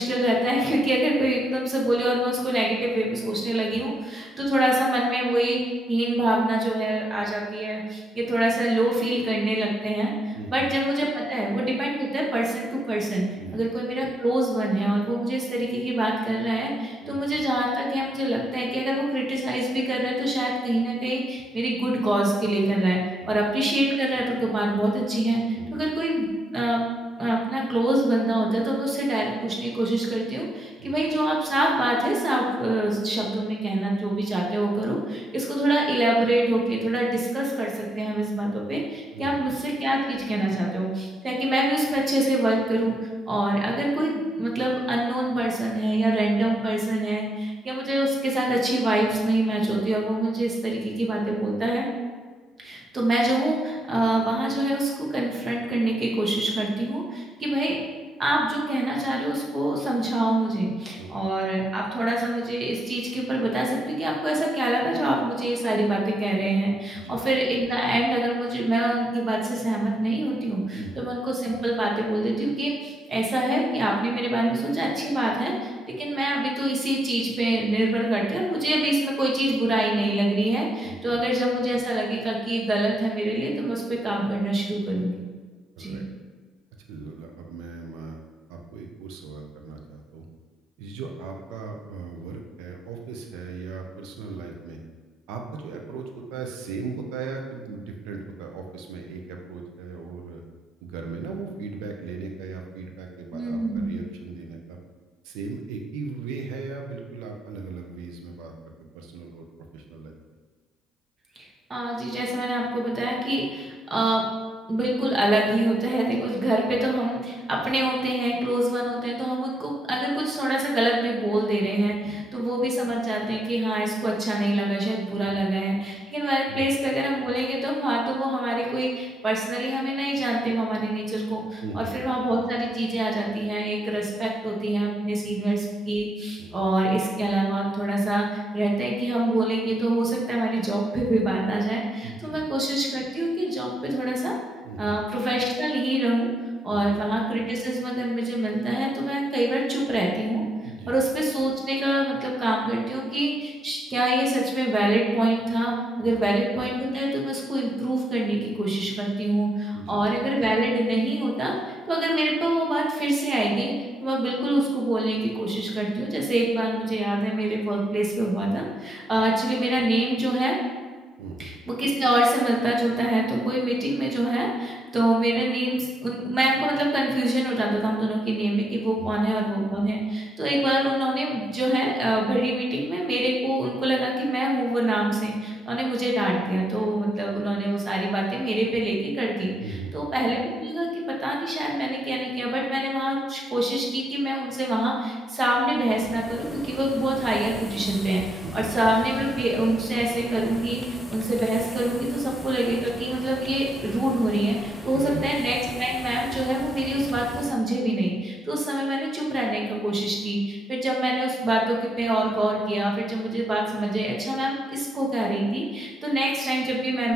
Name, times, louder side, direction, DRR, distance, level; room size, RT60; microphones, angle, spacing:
voice 1, 0.0-5.6 5.9-13.2 13.5-23.0 23.3-26.8 27.2-42.9 43.3-51.8 52.6-57.8 58.2-85.2 85.8-86.0 103.3-103.9 111.4-114.3 114.7-144.3 144.8-146.3 146.6-150.4 150.9-155.7 156.0-163.7 164.0-170.6 171.4-189.5 189.9-190.9 191.2-217.1, right 1 dB, 35° right, -2 dB, 1.1 m, -25 dB
voice 2, 10.3-10.7 13.3-13.6 17.0-17.2 23.2-23.3 25.6-25.8 30.8-31.0 39.1-39.6 61.0-61.2 66.9-67.2 70.7-71.0 80.8-81.2 85.8-86.1 86.9-88.2 88.5-90.3 90.8-94.8 95.3-100.4 100.8-104.8 105.2-108.5 108.9-109.5 109.7-110.1 122.0-122.1 125.2-125.4 126.5-126.6 131.6-132.0 136.4-136.5 142.0-142.4 144.6-145.0 146.7-147.0 150.6-151.0 156.0-156.2 159.7-160.0 169.1-169.3 171.2-171.5 179.0-179.1 189.6-190.0 198.4-198.7 204.9-205.2, right 4 dB, 80° right, 3 dB, 0.5 m, -37 dB
sound 1, 195.6-207.5, left 1 dB, 10° left, 0.4 m, -40 dB
5.4 x 2.7 x 2.7 m, 1.4 s
hypercardioid pair, 65°, 0 cm